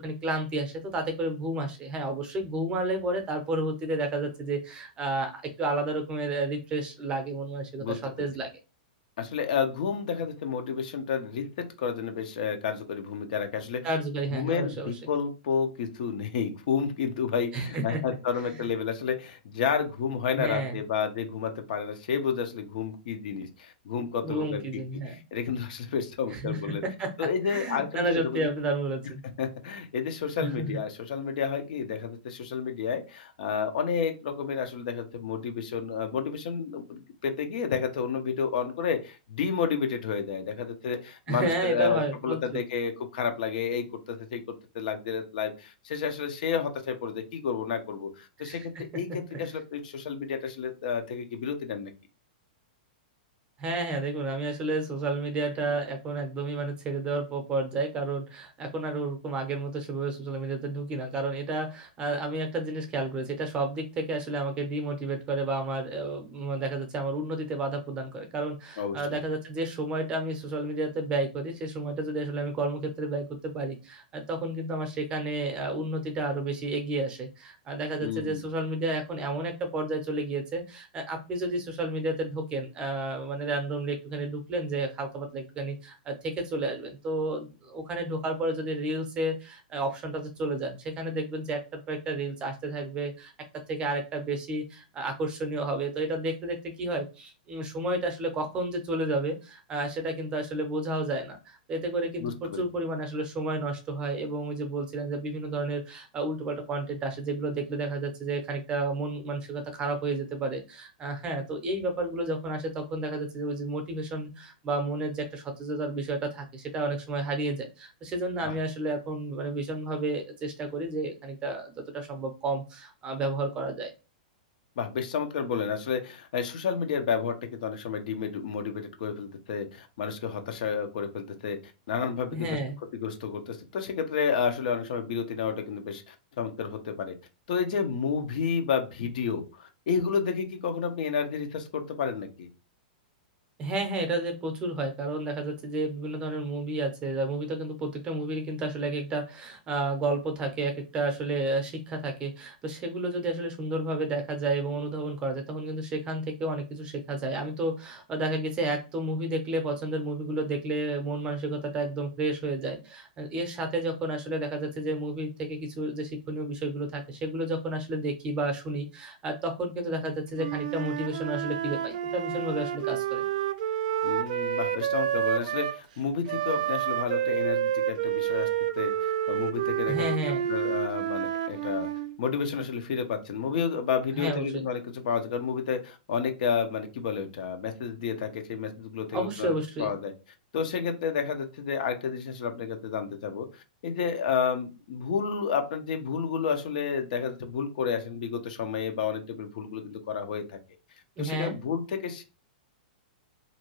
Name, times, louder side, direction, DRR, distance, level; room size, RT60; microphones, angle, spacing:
voice 1, 0.0-8.5 13.8-14.9 17.5-18.0 20.4-20.8 23.9-25.2 26.3-29.2 30.4-30.8 41.3-42.6 48.4-48.8 49.3-49.4 53.6-93.3 93.7-123.9 132.3-132.8 143.6-173.2 179.9-180.4 184.2-184.6 189.1-189.9 201.2-201.5, right 2 dB, 20° right, 6 dB, 0.6 m, -31 dB
voice 2, 7.8-8.3 9.2-13.8 14.3-24.6 25.1-26.8 27.2-28.5 29.4-51.9 68.8-69.2 78.0-78.4 102.2-102.6 118.4-118.5 124.8-131.6 131.9-132.6 132.9-137.1 137.5-142.5 174.0-178.5 178.8-180.1 180.5-181.9 182.2-190.1 190.5-200.6 201.2-202.2, left 6 dB, 65° left, 6 dB, 0.6 m, -30 dB
Wind instrument woodwind instrument, 170.3-175.8 176.3-182.1, right 11 dB, 55° right, 0.4 m, -29 dB
2.6 x 2.2 x 2.9 m, 0.31 s
hypercardioid pair, 145°, 5 cm